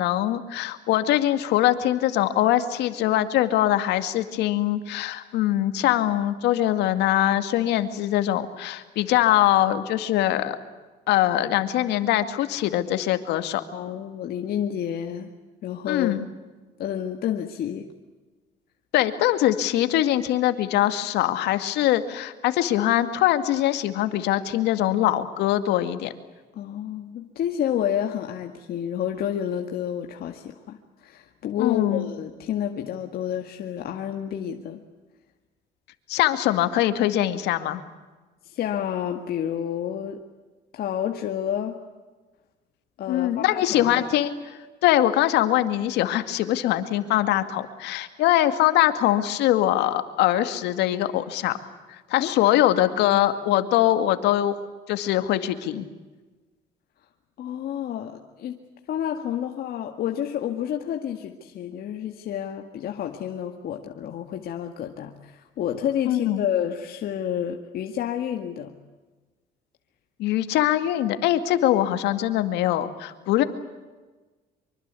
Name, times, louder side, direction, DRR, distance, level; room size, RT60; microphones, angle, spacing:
voice 1, 0.0-10.6 11.1-13.6 15.9-16.3 18.9-26.1 31.6-32.1 36.1-37.8 43.1-44.3 44.8-51.6 51.9-54.5 54.9-55.8 66.1-66.4 70.2-73.4, left 13 dB, 85° left, 10 dB, 2.2 m, -22 dB
voice 2, 13.7-15.3 15.6-16.2 16.8-17.9 26.6-34.8 38.4-40.2 40.7-41.8 43.0-44.1 52.2-52.4 52.9-53.2 57.4-58.6 58.9-68.8, left 10 dB, 65° left, 4 dB, 2.0 m, -29 dB
25.0 x 24.5 x 8.4 m, 1.3 s
cardioid pair, 110°, 17 cm